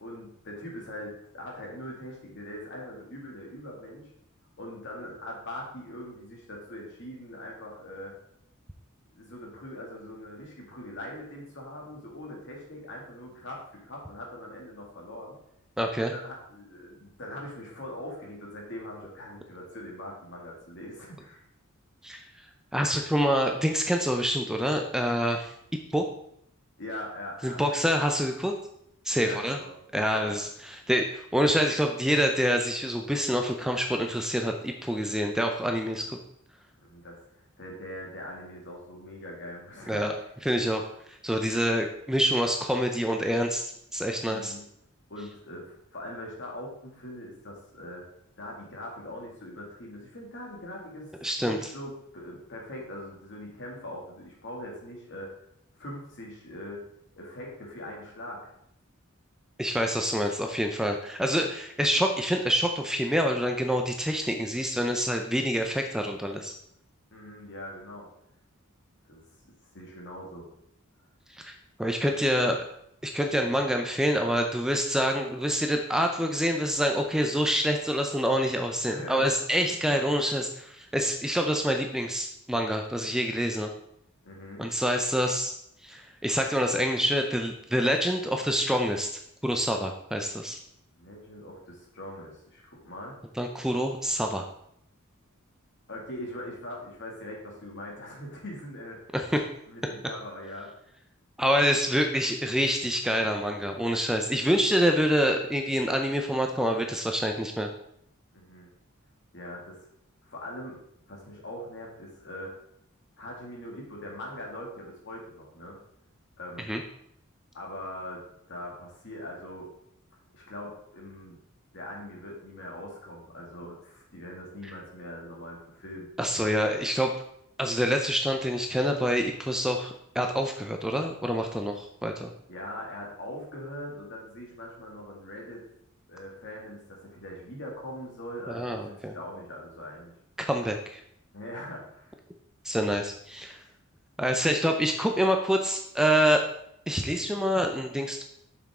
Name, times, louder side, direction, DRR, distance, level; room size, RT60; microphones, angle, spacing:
voice 1, 0.0-4.1 4.6-8.1 9.2-15.4 16.0-21.4 26.8-27.6 29.1-29.8 30.1-30.4 36.8-40.1 44.2-44.6 45.1-48.0 48.4-51.1 51.4-55.3 55.8-56.8 57.2-58.4 67.1-68.1 69.1-69.2 69.7-70.5 72.0-72.1 78.8-79.3 79.6-79.7 84.2-84.7 91.0-93.2 95.9-99.0 99.7-100.7 108.3-108.7 109.3-109.9 110.2-110.8 111.1-112.5 113.2-115.8 116.4-116.7 117.5-118.2 118.5-119.7 120.3-121.4 121.7-126.1 132.5-135.6 136.1-140.1 141.3-142.1, left 1 dB, 55° left, -1 dB, 2.2 m, -41 dB
voice 2, 15.8-16.1 22.0-22.2 22.7-25.5 25.9-26.1 27.4-28.6 29.0-29.6 29.9-36.2 39.9-40.1 40.4-44.5 51.2-51.6 59.6-66.5 71.4-72.6 73.0-83.7 84.6-85.5 85.8-90.6 93.4-94.5 99.1-99.4 101.4-107.7 116.7-116.8 124.6-124.7 126.2-127.1 127.6-132.3 138.5-139.2 140.5-141.0 142.6-143.6 144.2-146.5 146.9-148.2, equal, 5° right, 3 dB, 0.5 m, -26 dB
7.2 x 6.0 x 3.6 m, 0.74 s
head